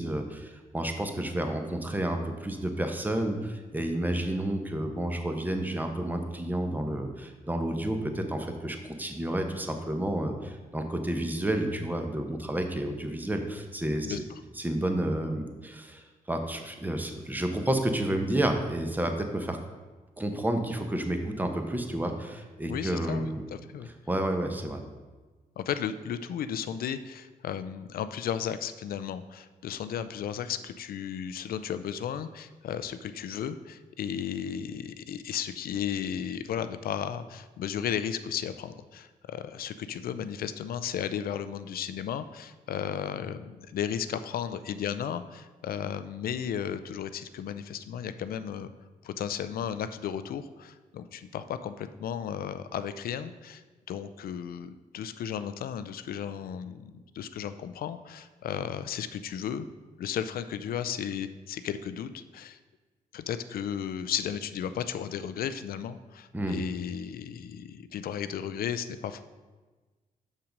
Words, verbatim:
Heu, bon, je pense que je vais rencontrer un peu plus de personnes et imaginons que, bon, je revienne, j'ai un peu moins de clients dans le dans l'audio, peut-être, en fait, que je continuerai tout simplement, heu, dans le côté visuel, tu vois, de mon travail qui est audiovisuel. C'est c'est D'accord. c'est une bonne, hem, enfin, je heu, je comprends ce que tu veux me dire et ça va peut-être me faire comprendre qu'il faut que je m'écoute un peu plus, tu vois? Et Oui, que, c'est ça, oui, hem tout à fait, ouais. ouais, ouais, ouais, c'est vrai. En fait, le le tout est de sonder, hem, en plusieurs axes finalement. De sonder en plusieurs axes que tu ce dont tu as besoin, heu, ce que tu veux et et et ce qui est voilà, de pas mesurer les risques aussi à prendre. Heu, ce que tu veux manifestement, c'est aller vers le monde du cinéma. Hem, les risques à prendre, il y en a, heu, mais heu, toujours est-il que manifestement, il y a quand même, heu, potentiellement un axe de retour. Donc tu ne pars pas complètement, heu, avec rien. Donc heu, de ce que j'en entends, hein, de ce que j'en de ce que j'en comprends, heu, c'est ce que tu veux. Le seul frein que tu as, c'est c'est quelques doutes. Peut-être que si jamais tu n'y vas pas, tu auras des regrets finalement Mmh. et vivre avec des regrets, ce n'est pas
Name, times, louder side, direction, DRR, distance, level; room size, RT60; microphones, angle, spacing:
voice 1, 0.0-14.2 14.6-19.6 20.2-23.4 24.1-24.8 66.3-66.6, right 1 dB, 10° right, 5 dB, 1.0 m, -30 dB
voice 2, 22.7-23.9 25.6-48.7 49.0-53.6 53.9-59.7 60.0-62.6 63.1-69.2, left 8 dB, 80° left, 12 dB, 0.5 m, -34 dB
6.7 x 5.7 x 5.2 m, 1.3 s
cardioid pair, 70°, 15 cm